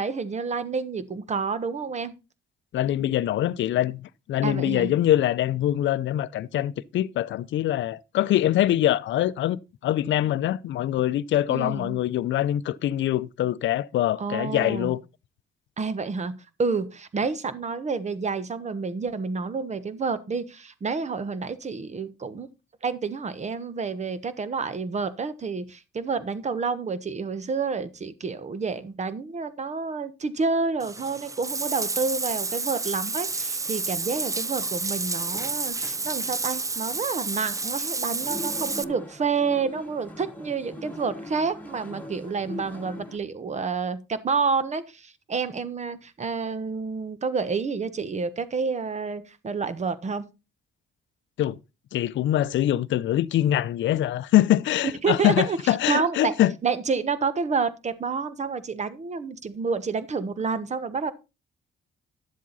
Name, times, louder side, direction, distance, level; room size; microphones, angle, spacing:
voice 1, 0.0-2.1 4.4-4.9 11.5-12.0 14.2-14.9 15.8-16.3 16.6-22.5 22.8-50.3 55.0-56.3 56.6-61.1, right 5 dB, 35° right, 1.2 m, -29 dB
voice 2, 2.7-15.0 51.4-51.6 51.9-56.5, left 12 dB, 70° left, 0.6 m, -24 dB
Bathtub (filling or washing), 30.8-38.8, right 3 dB, 15° right, 0.5 m, -30 dB
sound 1, 38.2-43.2, left 1 dB, 10° left, 1.7 m, -40 dB
11.5 x 7.5 x 4.1 m
cardioid pair, 90°, 20 cm